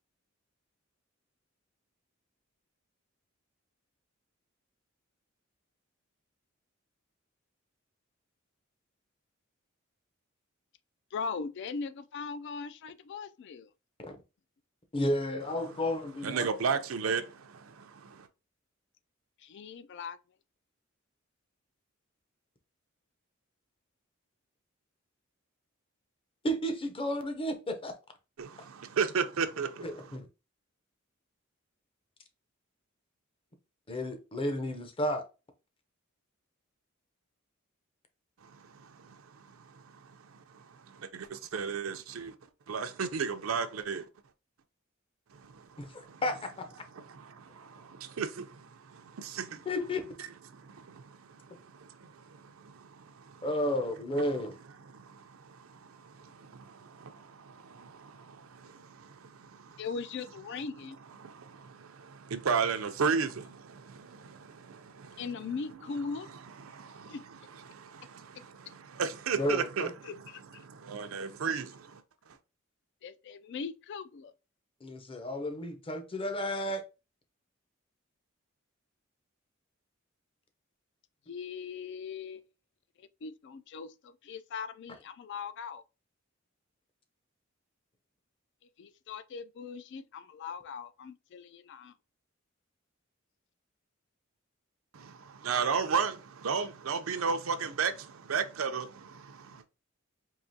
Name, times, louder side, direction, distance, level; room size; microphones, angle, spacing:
voice 1, 11.1-13.7 19.4-20.2 59.8-61.0 65.2-66.3 67.1-67.2 70.0-70.6 73.0-74.3 81.3-82.4 83.0-85.8 88.8-91.9, left 5 dB, 60° left, 0.3 m, -40 dB
voice 2, 14.9-16.5 26.4-27.9 29.8-30.3 33.9-35.3 45.8-45.9 46.2-46.7 49.5-50.0 53.4-54.5 69.3-69.9 74.8-76.8, left 1 dB, 25° left, 0.7 m, -32 dB
voice 3, 16.2-18.3 28.4-30.2 38.4-42.3 42.7-44.0 45.3-46.2 47.0-49.7 50.5-53.4 54.9-59.8 61.2-65.2 66.7-67.1 67.7-69.9 70.6-72.0 94.9-99.6, right 5 dB, 80° right, 0.5 m, -35 dB
4.7 x 2.9 x 2.7 m
head